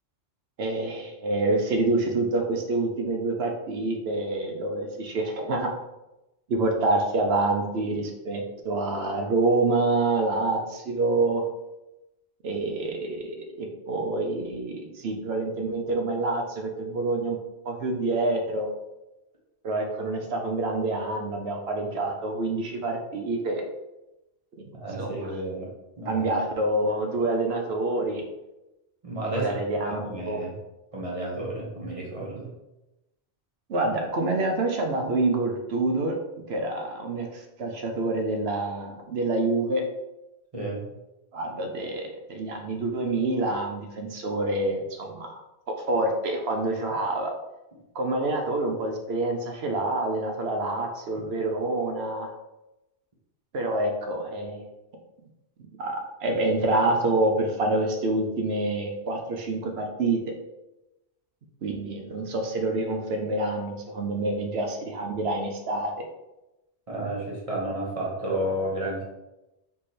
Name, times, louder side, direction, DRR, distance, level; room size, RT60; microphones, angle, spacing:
voice 1, 0.6-5.7 6.5-11.4 12.4-17.4 17.6-18.7 19.6-23.6 24.6-24.7 25.0-25.3 26.0-28.2 29.3-30.4 33.7-36.1 36.5-39.8 41.3-45.4 45.7-47.3 47.9-52.3 53.5-54.7 55.8-60.3 61.6-66.0, right 2 dB, 65° right, 3 dB, 0.9 m, -27 dB
voice 2, 24.7-25.7 26.0-26.3 29.0-29.6 30.0-30.5 30.9-32.5 40.5-40.8 66.9-69.0, right 1 dB, 30° right, -4 dB, 1.1 m, -31 dB
3.6 x 3.2 x 4.2 m, 0.97 s
omnidirectional pair, 1.2 m